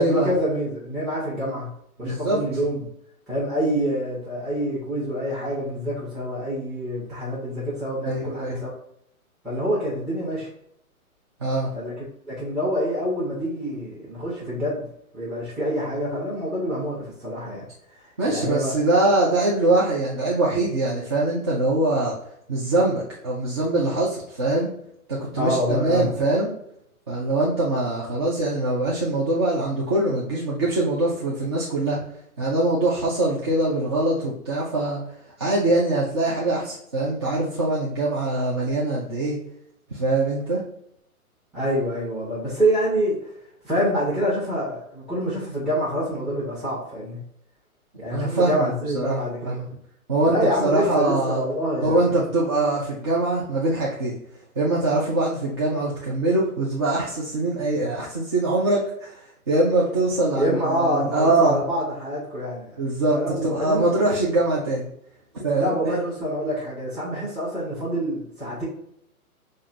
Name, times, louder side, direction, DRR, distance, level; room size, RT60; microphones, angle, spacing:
voice 1, 0.0-1.7 2.0-2.8 3.3-8.7 9.4-10.5 11.7-14.8 15.1-17.6 18.3-18.7 25.3-26.1 41.5-43.2 43.6-47.2 48.0-49.6 50.2-52.1 60.3-62.8 63.1-63.9 65.6-68.6, equal, ahead, -9 dB, 1.3 m, -26 dB
voice 2, 2.0-2.4 8.1-8.6 11.4-11.7 18.2-22.1 22.5-24.7 25.2-26.5 27.1-32.0 32.4-35.0 35.4-39.4 39.9-40.6 48.1-49.6 50.1-51.4 51.8-54.2 54.6-59.2 59.5-61.6 62.8-64.9 65.4-65.7, right 2 dB, 20° right, -7 dB, 0.5 m, -23 dB
6.9 x 2.5 x 2.7 m, 0.74 s
figure-of-eight pair, 130°, 44 cm